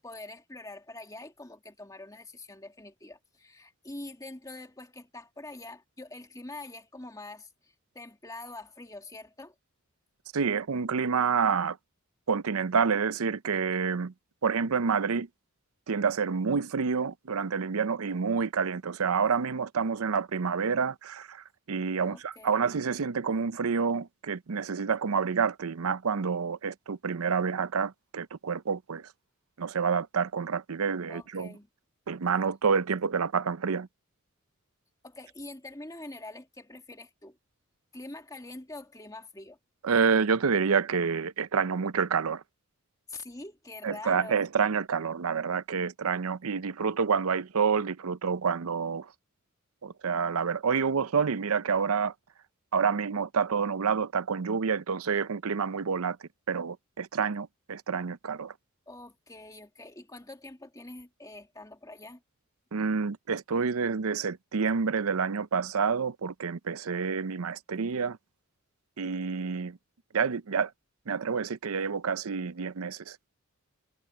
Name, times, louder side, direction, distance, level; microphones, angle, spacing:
voice 1, 0.0-9.5 22.0-22.6 31.1-31.7 35.0-37.4 37.9-39.6 43.1-44.5 58.9-62.2, left 2 dB, 15° left, 1.9 m, -45 dB
voice 2, 10.3-11.8 12.3-14.1 14.4-15.3 15.9-29.1 29.6-31.5 32.1-33.9 39.8-42.4 43.8-49.1 49.8-52.1 52.7-58.5 62.7-68.2 69.0-69.8 70.1-70.7 71.1-73.2, right 5 dB, 80° right, 0.6 m, -28 dB
head